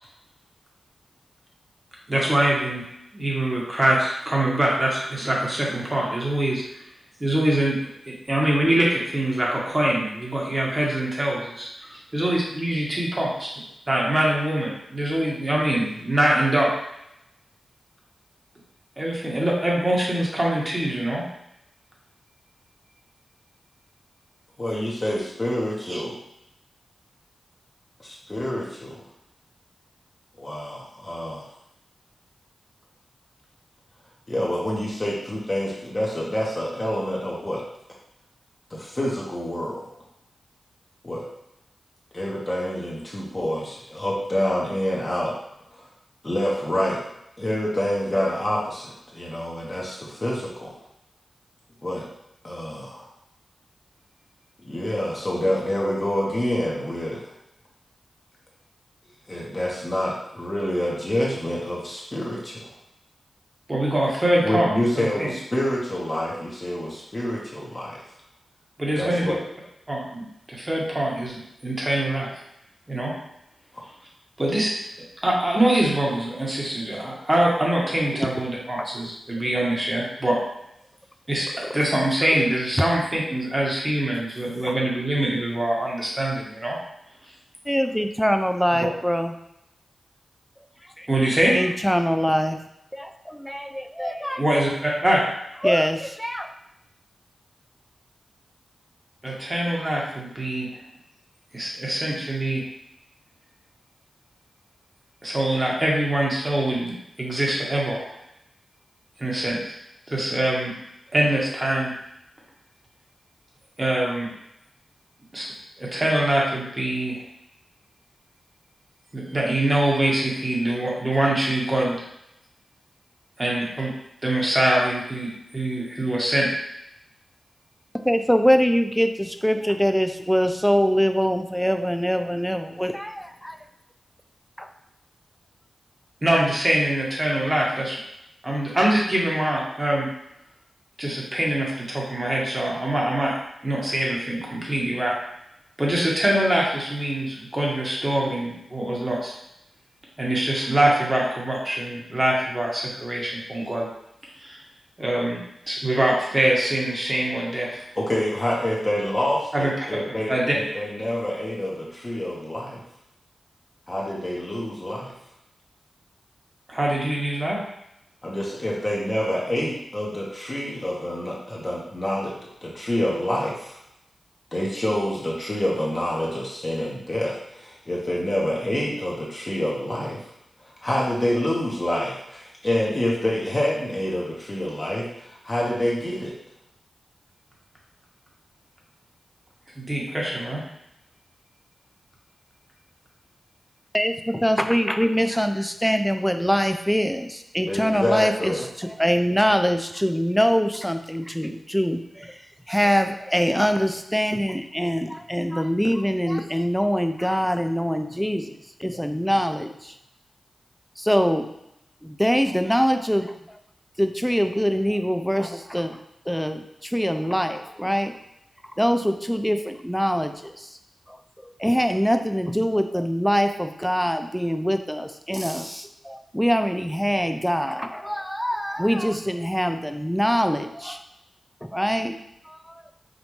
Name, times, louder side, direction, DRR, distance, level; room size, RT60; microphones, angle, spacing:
voice 1, 2.1-2.8 3.1-6.6 7.2-13.5 13.9-16.7 19.0-21.2 25.9-26.0 63.7-64.7 65.0-65.3 68.8-69.3 69.9-72.3 72.9-73.1 74.4-74.7 75.2-80.4 81.3-86.8 88.7-88.9 91.1-91.5 94.4-95.2 99.2-100.7 101.5-102.6 105.2-108.1 109.2-109.6 110.1-110.7 111.1-111.9 113.8-114.3 115.3-115.5 115.8-117.2 119.1-122.0 123.4-123.9 124.2-126.5 136.2-138.0 138.4-140.1 141.0-143.3 143.6-145.1 145.8-149.3 150.2-153.9 154.4-154.6 155.0-157.8 159.5-159.9 160.3-160.5 166.7-167.6 189.7-190.6, right 1 dB, 30° right, -3 dB, 1.4 m, -24 dB
voice 2, 24.6-26.1 28.0-29.0 30.4-31.5 34.3-37.6 38.7-39.8 41.0-41.2 42.1-45.3 45.7-45.9 46.2-47.0 47.4-50.7 51.8-52.0 52.4-53.1 54.6-57.2 59.3-62.7 64.4-68.0 69.0-69.4 158.0-162.8 163.9-165.1 168.2-172.3 172.6-173.8 174.5-180.2 180.8-186.3 197.7-198.6, left 1 dB, 30° left, -4 dB, 1.1 m, -27 dB
voice 3, 87.7-89.4 91.0-91.1 91.5-92.6 92.9-94.4 95.6-96.5 128.0-133.6 134.6-134.7 193.9-209.9 211.0-211.5 212.0-213.6 214.0-216.0 216.3-218.1 218.7-220.8 221.1-221.2 221.4-231.0 231.6-232.1 232.4-232.8, equal, ahead, 7 dB, 0.4 m, -23 dB
5.1 x 2.6 x 3.1 m, 0.82 s
cardioid pair, 55°, 0 cm